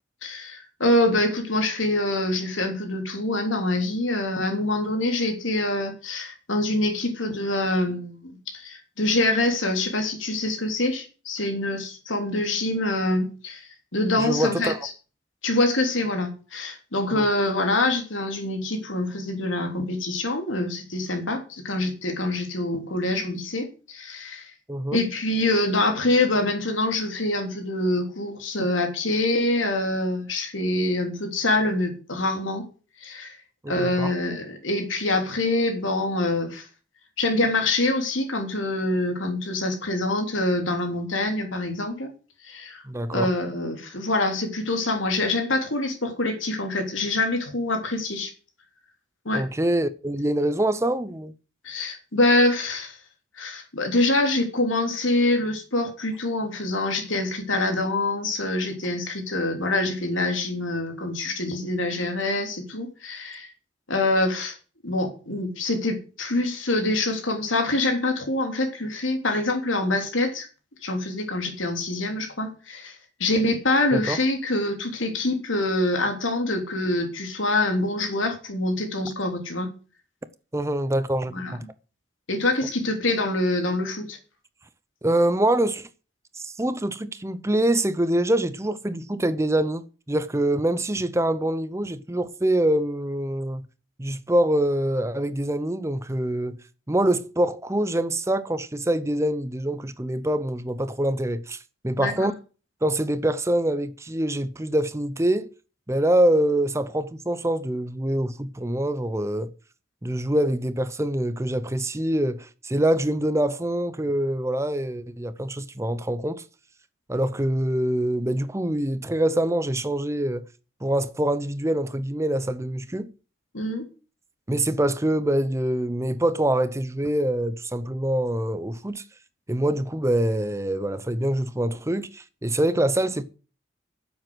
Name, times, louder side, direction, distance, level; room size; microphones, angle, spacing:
voice 1, 0.2-13.6 13.9-14.9 15.4-24.5 24.9-32.6 33.0-33.4 33.7-36.6 37.2-42.1 42.4-42.8 43.1-48.3 49.2-49.5 51.6-53.0 53.4-63.5 63.9-64.6 64.8-70.5 70.8-79.7 81.3-81.5 82.3-84.2 102.0-102.3 123.5-123.8, left 2 dB, 85° left, 3.3 m, -25 dB
voice 2, 14.2-14.8 17.1-17.3 24.7-25.0 33.6-34.1 42.9-43.3 49.3-51.3 73.9-74.2 80.5-81.6 85.0-85.9 86.4-93.6 94.0-96.6 96.9-101.6 101.8-102.3 102.8-105.5 105.9-109.5 110.0-116.4 117.1-120.4 120.8-123.1 124.5-129.0 129.5-133.2, right 1 dB, 15° right, 0.7 m, -25 dB
9.4 x 7.8 x 7.8 m
head